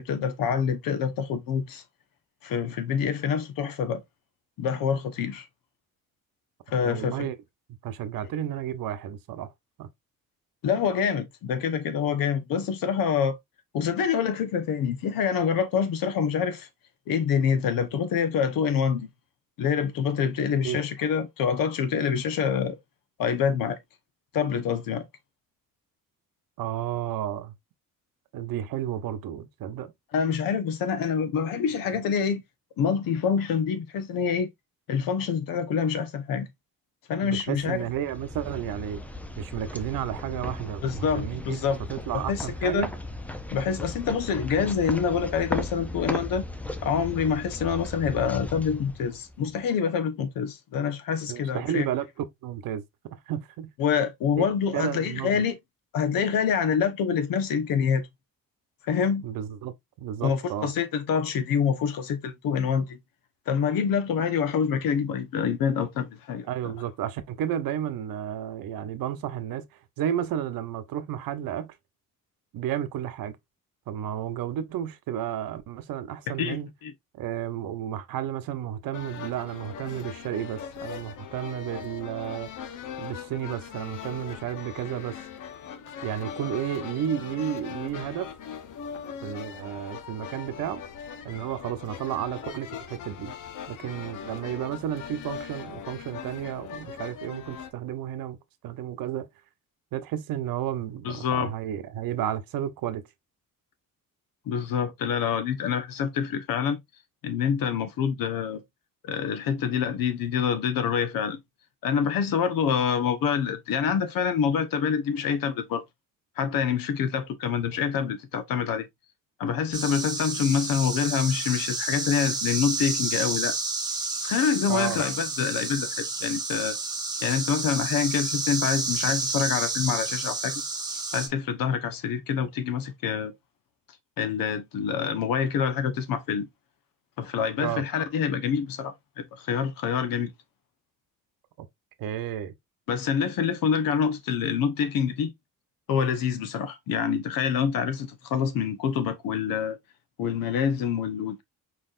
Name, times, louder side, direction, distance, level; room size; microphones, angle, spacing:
voice 1, 0.0-1.8 2.4-4.0 4.6-5.5 6.7-7.2 10.6-13.4 13.7-16.7 17.1-19.1 19.6-22.8 23.2-23.8 24.3-25.0 30.1-32.4 32.8-34.5 34.9-36.5 37.1-37.9 40.8-41.8 42.3-42.9 43.5-46.5 46.8-51.9 53.8-55.6 55.9-58.1 58.9-59.3 60.2-63.0 63.5-66.5 76.4-76.9 101.0-101.5 104.5-106.8 107.2-108.6 109.0-111.4 111.8-115.8 116.4-118.9 119.4-123.6 124.2-126.8 127.2-130.6 131.1-133.3 134.2-136.5 137.2-140.3 142.9-145.3 145.9-149.8 150.2-151.4, left 7 dB, 85° left, 1.1 m, -26 dB
voice 2, 6.8-7.3 7.8-9.5 9.8-9.9 20.6-20.8 26.6-27.5 28.3-29.9 31.9-32.0 37.2-39.0 39.4-42.9 51.3-53.7 54.7-55.5 59.2-60.7 66.5-69.7 70.0-71.7 72.5-73.4 73.9-76.7 77.1-82.5 83.0-85.2 86.0-88.3 89.2-90.8 91.2-93.3 93.7-98.4 98.6-99.3 99.9-103.0 124.7-125.0 137.6-137.8 141.6-141.7 142.0-142.5, right 10 dB, 90° right, 0.9 m, -32 dB
sound 1, 37.5-49.6, left 1 dB, 5° left, 0.3 m, -36 dB
sound 2, 78.9-97.7, left 8 dB, 65° left, 0.9 m, -40 dB
sound 3, 119.7-131.3, right 3 dB, 10° right, 1.2 m, -30 dB
4.7 x 4.2 x 2.5 m
cardioid pair, 170°, 33 cm